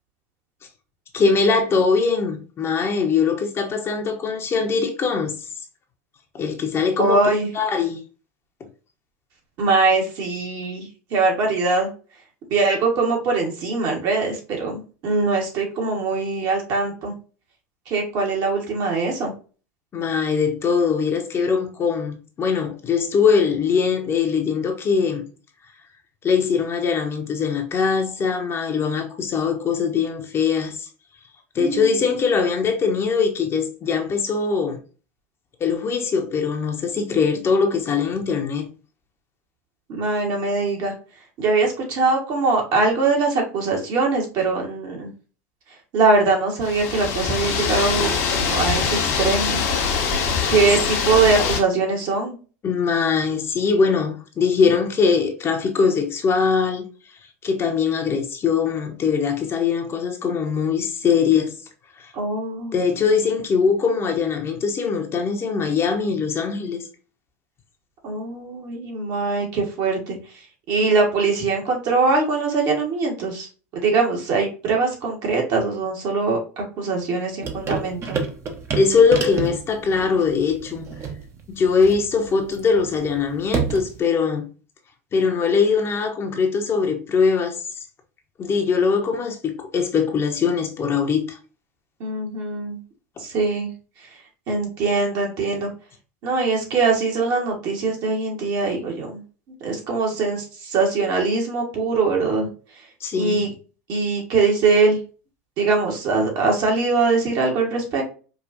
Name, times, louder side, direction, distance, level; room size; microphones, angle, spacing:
voice 1, 1.1-5.4 6.3-7.2 7.5-8.0 19.9-25.2 26.2-30.9 31.5-34.8 35.6-38.7 52.6-56.8 57.4-61.6 62.0-62.1 62.7-66.8 78.7-80.9 81.6-84.5 85.1-87.6 88.4-91.4 103.0-103.5, left 5 dB, 30° left, 0.9 m, -21 dB
voice 2, 7.0-7.5 9.6-11.9 12.5-17.1 17.9-19.3 31.6-31.9 39.9-40.9 41.4-45.1 45.9-49.6 50.4-52.3 62.1-62.8 68.0-70.2 70.7-73.5 73.7-78.2 92.0-92.8 93.2-93.7 94.5-95.7 96.2-99.2 99.6-102.5 103.2-103.5 103.9-105.0 105.6-108.0, right 4 dB, 50° right, 1.4 m, -22 dB
sound 1, 46.6-51.6, left 6 dB, 60° left, 1.0 m, -23 dB
sound 2, 77.4-84.0, right 5 dB, 35° right, 0.9 m, -30 dB
4.9 x 2.4 x 2.6 m
hypercardioid pair, 90°, 8 cm